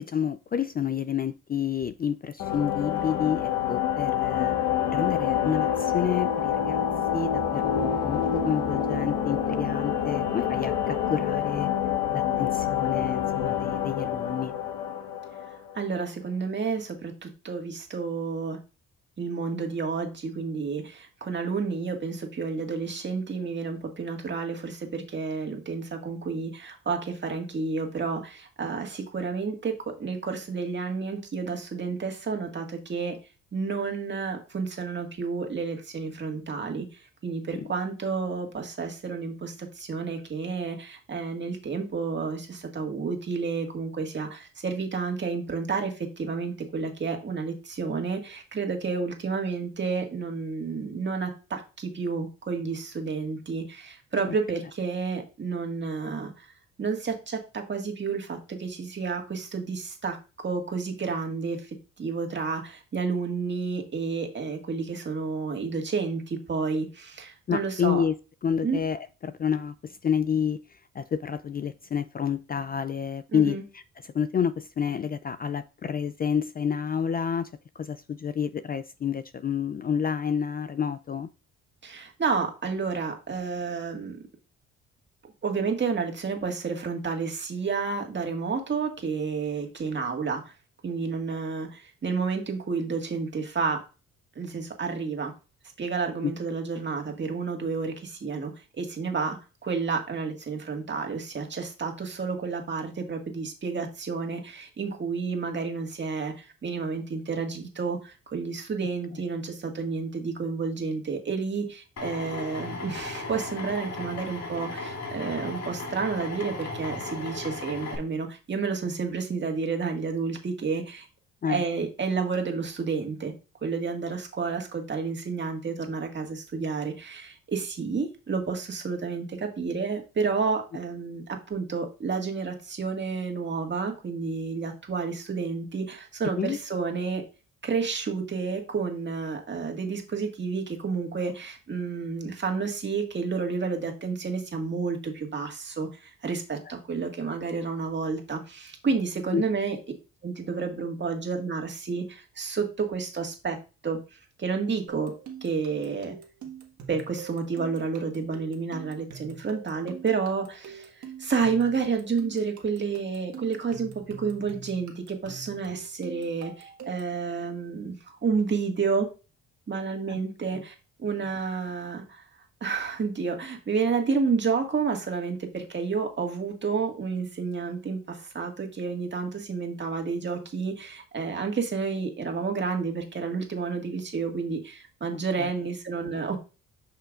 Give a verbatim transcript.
Diciamo, quali sono gli elementi imprescindibili, ecco, per rendere una lezione per i ragazzi davvero molto coinvolgente, intrigante? Come fai a catturare l'attenzione, insomma, dei degli alunni? Allora, secondo me, soprattutto visto il mondo di oggi, quindi con alunni io penso più agli adolescenti, mi viene un po' più naturale forse perché è l'utenza con cui ho a che fare anch'io, però, uhm, sicuramente co nel corso degli anni anch'io da studentessa ho notato che non funzionano più le lezioni frontali. Quindi per Mh. quanto possa essere un'impostazione che, ehm, nel tempo sia stata utile, comunque sia servita anche a improntare effettivamente quella che è una lezione, credo che ultimamente non non attacchi più con gli studenti, proprio Okay. perché non non si accetta quasi più il fatto che ci sia questo distacco così grande, effettivo tra gli alunni e, ehm, quelli che sono i docenti poi. Non Ma lo quindi so. secondo Mh? te è proprio una questione di ehm, tu hai parlato di lezione frontale, quindi, Mh-mh. ehm, secondo te è una questione legata alla presenza in aula? Cioè che cosa suggeriresti invece? Mhmm, online, remoto? No, allora, uhm, ovviamente una lezione può essere frontale sia da remoto che che in aula, quindi non nel momento in cui il docente fa nel senso arriva, spiega Mh. l'argomento della giornata per una o due ore che siano e se ne va, quella è una lezione frontale, ossia c'è stato solo quella parte proprio di spiegazione in cui magari non si è minimamente interagito con gli Okay. studenti, non c'è stato niente di coinvolgente e lì, ehm, può sembrare anche magari un po' ehm, un po' strano da dire perché si dice sempre, almeno io me lo son sempre sentita dire dagli adulti, che Eh. è è il lavoro dello studente, quello di andare a scuola, ascoltare l'insegnante e tornare a casa e studiare. E sì, lo posso assolutamente capire, però, Mh. ehm, appunto la generazione nuova, quindi gli attuali studenti, sono Mh-mh. persone cresciute con, ehm, dei dispositivi che comunque, mhmm, fanno sì che il loro livello di attenzione sia molto più basso rispetto a quello che magari era una volta. Quindi Mh. secondo me i docenti dovrebbero un po' aggiornarsi sotto questo aspetto, che non dico che per questo motivo allora loro debbano eliminare la lezione frontale, però sai, magari aggiungere quelle quelle cose un po' più coinvolgenti che possono essere, ehm, un video, banalmente, Okay. una oddio, mi viene da dire un gioco, ma solamente perché io ho avuto un insegnante in passato che ogni tanto si inventava dei giochi, ehm, anche se noi eravamo grandi perché era l'ultimo anno di liceo, quindi Okay. maggiorenni se non o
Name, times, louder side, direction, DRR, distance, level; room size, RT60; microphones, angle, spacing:
voice 1, 0.0-4.6 4.9-6.8 7.1-11.7 12.1-14.5 37.5-37.7 54.3-54.4 67.5-68.1 68.4-77.5 77.8-81.3 91.3-91.4 96.2-96.3 121.4-121.6 136.4-136.6 149.3-149.4 170.1-170.2 185.1-185.5, left 7 dB, 30° left, 13 dB, 0.4 m, -29 dB
sound 1, 2.4-16.0, left 9 dB, 85° left, 1.4 m, -27 dB
voice 2, 15.8-18.6 19.2-33.2 33.5-36.9 37.2-56.5 56.8-61.7 62.0-68.0 68.6-68.8 73.3-73.6 81.8-84.2 85.4-90.5 90.8-93.8 94.4-95.3 95.8-98.5 98.8-99.4 99.6-121.1 121.4-123.3 123.6-137.2 137.6-149.8 150.2-153.6 153.8-154.0 154.4-155.1 155.4-156.1 156.9-169.1 169.7-170.7 171.0-172.2 172.6-186.4, right 5 dB, 35° right, 3 dB, 1.8 m, -30 dB
Drill, 112.0-118.0, left 3 dB, 60° left, 2.2 m, -36 dB
sound 2, 154.9-167.2, right 8 dB, 70° right, 1.6 m, -44 dB
8.7 x 5.7 x 2.4 m, 0.32 s
cardioid pair, 90°, 30 cm